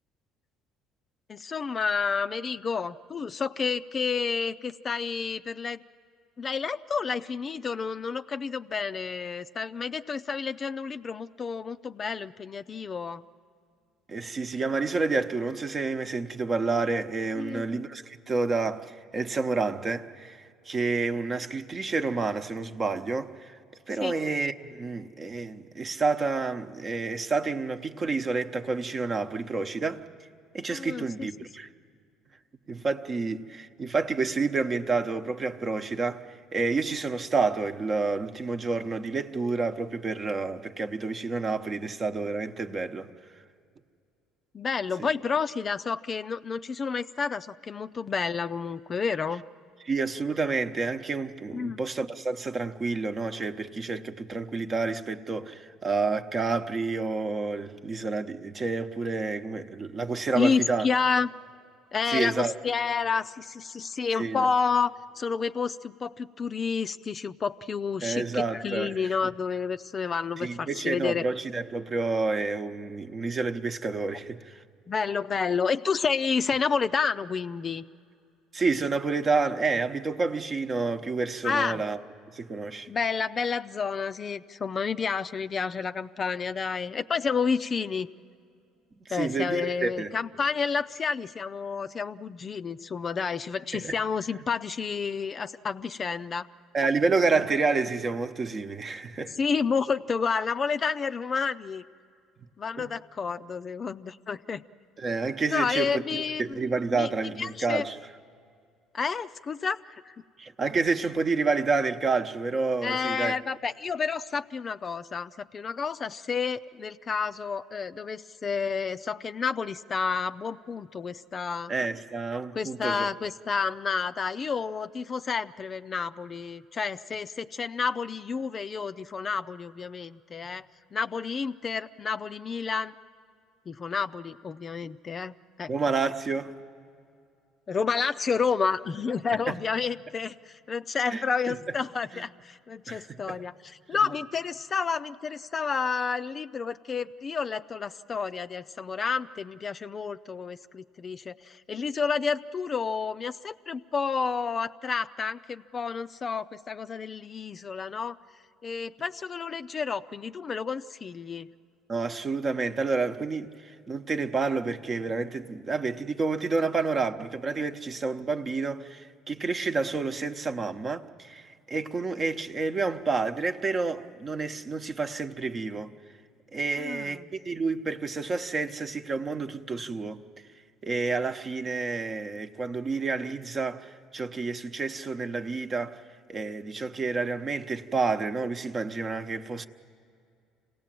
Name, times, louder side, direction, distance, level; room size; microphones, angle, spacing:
voice 1, 1.3-5.8 6.4-13.2 17.4-17.6 24.0-24.1 30.7-31.3 44.5-49.4 51.5-51.8 60.3-61.3 61.9-71.2 74.9-77.8 81.4-81.8 82.9-88.1 89.1-96.5 99.4-101.8 102.6-104.6 105.5-106.6 106.9-107.1 107.4-107.9 108.9-110.1 112.8-121.7 122.5-130.6 130.9-132.9 133.7-135.7 137.7-158.2 158.6-161.5 176.8-177.2, left 5 dB, 35° left, 0.5 m, -30 dB
voice 2, 14.1-23.6 23.9-30.0 30.5-31.7 32.7-43.1 49.8-60.9 62.1-62.5 64.2-64.5 68.0-68.9 70.4-74.6 78.5-82.0 82.3-82.9 89.0-90.1 93.7-94.0 96.7-99.3 102.8-102.9 105.0-108.0 110.4-113.3 121.7-123.1 135.7-136.5 139.5-139.6 141.1-141.6 142.1-142.3 142.9-143.4 161.9-175.9 176.5-180.2 180.8-186.0 186.3-189.6, right 4 dB, 35° right, 0.9 m, -29 dB
26.5 x 17.5 x 7.6 m
supercardioid pair, 80°, 0 cm